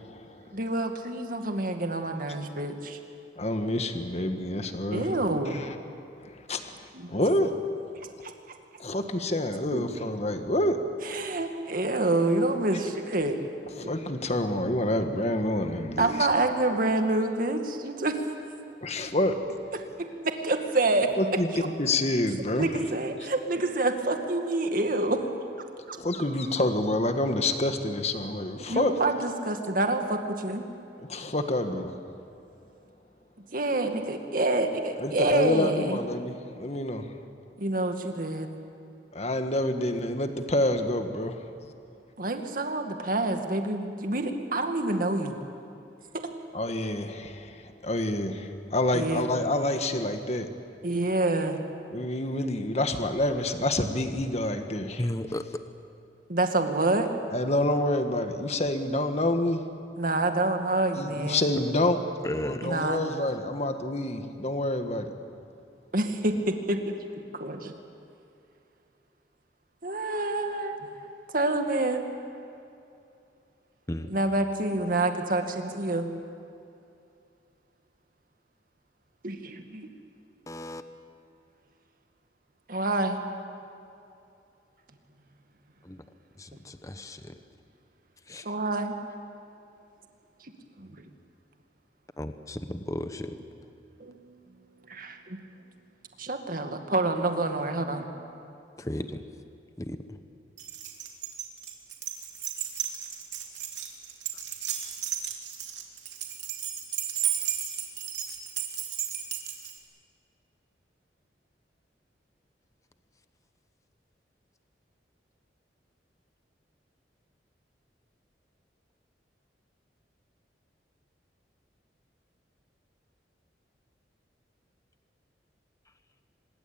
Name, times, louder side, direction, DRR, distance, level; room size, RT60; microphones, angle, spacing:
voice 1, 0.0-0.4 3.4-5.1 5.5-5.7 6.2-6.7 7.1-7.5 8.8-10.8 13.8-16.1 18.8-19.4 21.2-21.5 21.8-22.7 26.0-29.0 31.0-32.0 35.0-37.1 39.1-41.4 46.5-50.5 51.9-55.0 57.3-59.6 61.0-62.0 62.4-65.1, left 1 dB, 40° left, 7 dB, 1.7 m, -28 dB
voice 2, 0.5-3.0 4.9-5.6 6.9-7.1 8.2-8.3 9.7-9.9 11.0-13.4 13.8-13.9 14.6-14.7 16.0-18.4 19.7-21.1 21.5-21.7 22.6-25.2 25.9-26.5 28.7-30.6 33.5-36.0 37.6-38.5 42.2-45.4 48.9-49.3 50.8-51.7 56.3-57.1 60.0-61.5 62.6-63.0 65.9-67.8 69.8-70.9 71.3-72.1 74.1-76.1 79.2-79.9 82.7-83.2 88.4-89.0 90.8-91.0 94.0-94.2 94.9-95.4 96.2-98.1, right 2 dB, 50° right, 5 dB, 2.2 m, -27 dB
voice 3, 55.0-55.4 61.5-61.6 62.2-62.7 73.9-74.1 80.5-80.8 85.8-86.1 86.4-87.4 88.3-88.5 92.2-93.4 98.8-99.2 99.8-100.2, left 1 dB, 20° left, 9 dB, 1.0 m, -34 dB
Keys jangling, 100.6-109.8, right 9 dB, 90° right, 3.0 m, -34 dB
25.5 x 21.5 x 8.8 m, 2.6 s
head